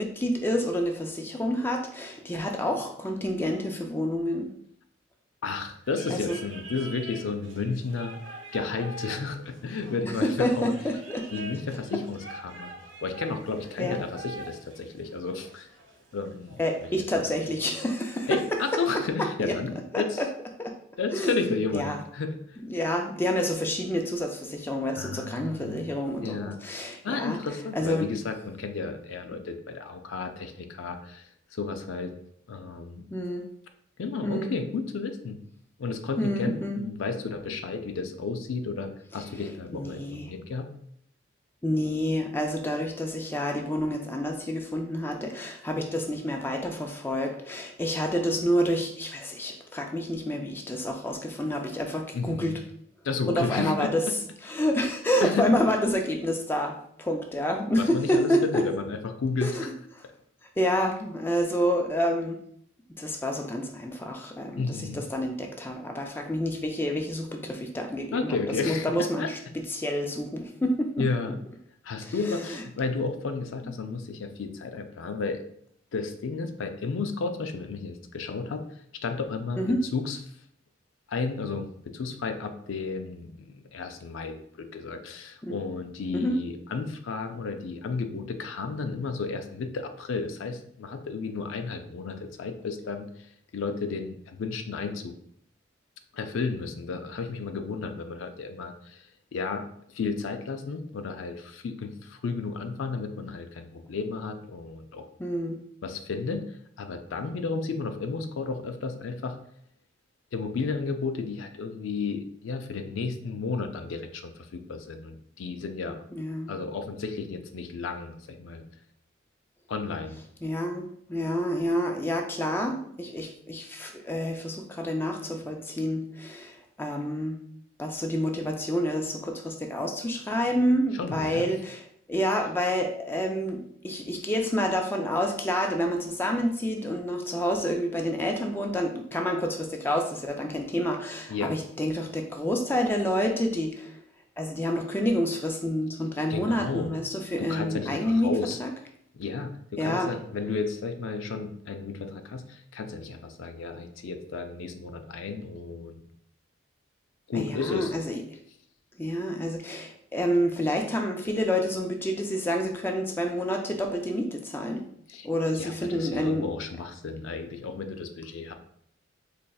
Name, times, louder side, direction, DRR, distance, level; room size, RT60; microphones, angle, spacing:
voice 1, 0.0-4.5 6.1-6.4 10.0-11.2 13.8-14.0 16.6-18.8 19.4-19.6 19.9-20.3 20.6-20.7 21.1-21.4 21.7-22.0 22.7-27.4 27.8-28.1 33.1-33.4 34.2-34.5 36.2-36.8 39.3-39.4 39.7-40.3 41.6-52.6 53.3-54.0 54.4-58.6 59.4-60.0 60.6-62.4 63.0-68.4 68.6-71.1 72.0-72.6 79.6-79.8 85.4-85.5 86.1-86.4 105.2-105.6 116.1-116.5 120.4-127.4 127.8-131.8 132.1-144.0 144.4-148.3 148.6-148.7 149.8-150.1 157.3-158.4 159.0-164.8 165.2-166.5, equal, 10° left, 3 dB, 0.3 m, -28 dB
voice 2, 5.4-8.1 8.5-10.7 11.3-12.7 13.0-15.7 16.1-17.0 18.3-20.2 21.0-22.4 25.0-25.9 26.2-26.6 27.0-32.1 32.5-33.1 34.0-35.4 35.8-40.7 52.1-52.6 53.0-53.9 55.2-55.5 57.8-59.7 64.6-65.0 68.1-69.3 71.0-71.4 71.8-75.4 75.9-78.6 79.0-79.6 79.9-80.2 81.1-93.1 93.5-95.1 96.1-99.0 99.3-99.7 99.9-105.0 105.8-106.5 106.8-109.4 110.3-116.0 116.5-118.6 119.7-120.2 131.0-131.5 141.3-141.5 146.3-146.9 147.4-148.6 149.1-149.5 149.8-156.0 157.3-157.9 165.1-165.3 165.5-168.5, left 4 dB, 85° left, 7 dB, 0.4 m, -32 dB
sound 1, 5.8-17.0, right 1 dB, 80° right, 1.0 m, -44 dB
4.1 x 3.1 x 2.3 m, 0.67 s
head